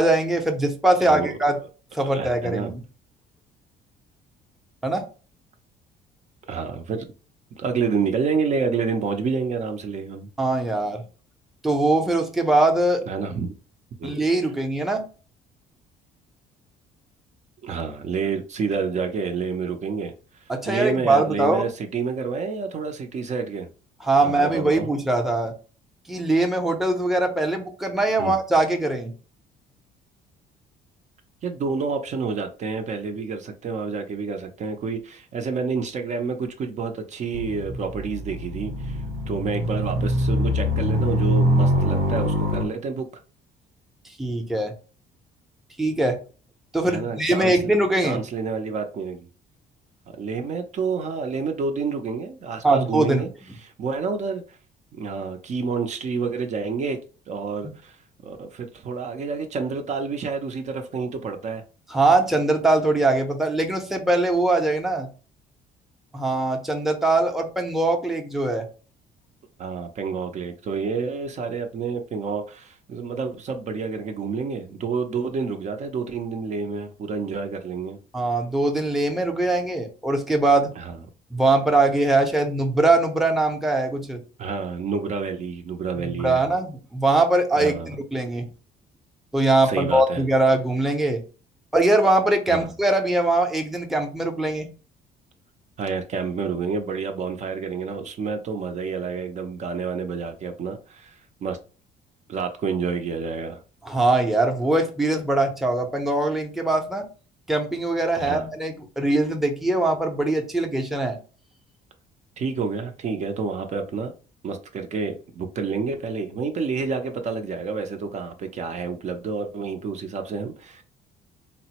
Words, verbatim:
जाएंगे, फिर जिस्पा से आगे का तो सफर तय है ना। करेंगे। है ना। हाँ फिर अगले दिन निकल जाएंगे ले, अगले दिन पहुंच भी जाएंगे आराम से ले हम। हाँ यार, तो वो फिर उसके बाद है ना। ले ही रुकेंगी, है ना। हाँ ले सीधा जाके ले में रुकेंगे। अच्छा यार, ले एक बात में ले बताओ। में सिटी में करवाएं या थोड़ा सिटी से हट के। हाँ, हाँ मैं भी बताओ वही बताओ। पूछ रहा था कि ले में होटल्स वगैरह पहले बुक करना है या वहां हम्म जाके करें। ये दोनों ऑप्शन हो जाते हैं, पहले भी कर सकते हैं और जाके भी कर सकते हैं कोई। ऐसे मैंने इंस्टाग्राम में कुछ कुछ बहुत अच्छी प्रॉपर्टीज़ देखी थी, तो मैं एक बार वापस से उनको चेक कर लेता हूँ, जो मस्त लगता है उसको कर लेते हैं बुक। ठीक है। ठीक है, तो फिर है ना, ले में चांस एक दिन रुकेंगे। चांस लेने वाली बात नहीं होगी। हाँ, लेह में तो हाँ लेह में दो दिन रुकेंगे, हाँ, आसपास दो दिन घूमेंगे। रुकेंगे। वो है ना उधर, हाँ की मॉन्स्ट्री वगैरह जाएंगे। और अ, फिर थोड़ा आगे जाके चंद्रताल भी शायद उसी तरफ कहीं तो पड़ता है। हाँ, चंद्रताल थोड़ी आगे पता, लेकिन उससे पहले वो आ जाएगा ना। हाँ, चंद्रताल और पेंगोक लेक जो है। हाँ पेंगोंग लेक, तो ये सारे अपने पेंगोंग मतलब सब बढ़िया करके घूम लेंगे। दो दो दिन रुक जाते हैं, दो तीन दिन लेह में पूरा एंजॉय कर लेंगे। हाँ, दो दिन ले में रुके जाएंगे, और उसके बाद हाँ वहां पर आगे है शायद नुब्रा, नुब्रा नाम का है कुछ। हाँ नुब्रा वैली, नुब्रा वैली नुब्रा, है। है ना। वहां पर एक दिन हाँ रुक लेंगे। तो यहाँ पर सही बात लॉज है। वगैरह घूम लेंगे। और यार वहां पर एक कैंप हाँ वगैरह भी है, वहां एक दिन कैंप में रुक लेंगे। हाँ यार कैंप में रुकेंगे, बढ़िया बॉन फायर करेंगे ना, उसमें तो मज़ा ही अलग है, एकदम गाने वाने बजा के अपना मस्त रात को एंजॉय किया जाएगा। हाँ यार, वो एक्सपीरियंस बड़ा अच्छा होगा। पेंगोंग लेक के पास ना कैंपिंग वगैरह है, हाँ मैंने एक रील से देखी है, वहां पर बड़ी अच्छी लोकेशन है। ठीक हो गया, ठीक है, तो वहाँ पे अपना मस्त करके बुक कर लेंगे पहले ही, वहीं पे लेह जाके पता लग जाएगा वैसे तो कहाँ पे क्या है उपलब्ध, और वहीं पे उस हिसाब से हम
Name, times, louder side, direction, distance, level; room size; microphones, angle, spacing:
voice 1, 0.0-1.6 1.9-2.8 4.8-5.0 10.4-11.0 11.6-13.0 14.0-15.0 20.5-21.7 24.0-25.5 26.1-29.1 44.2-44.7 45.8-46.2 46.7-48.2 52.6-53.2 61.9-65.1 66.1-68.7 78.1-80.7 81.3-84.2 86.2-88.5 89.3-91.2 91.7-94.7 103.8-107.0 107.5-111.2, right 2 dB, ahead, 0.6 m, -22 dB
voice 2, 1.0-1.4 2.0-2.7 6.5-7.1 7.6-10.3 13.1-13.5 14.0-14.2 17.6-20.1 20.7-23.7 24.2-24.9 28.2-28.3 31.4-43.1 46.8-47.7 48.0-49.3 50.2-53.3 53.6-54.6 54.9-57.0 57.3-58.0 58.2-61.6 69.6-78.0 80.8-81.0 84.4-86.4 87.6-87.9 89.6-90.2 92.5-92.7 95.8-101.6 102.3-103.6 108.1-108.5 112.4-114.1 114.4-120.8, right 5 dB, 45° right, 0.5 m, -29 dB
sound 1, 37.3-42.7, equal, 90° right, 0.9 m, -23 dB
3.6 x 2.0 x 2.8 m
cardioid pair, 110°, 17 cm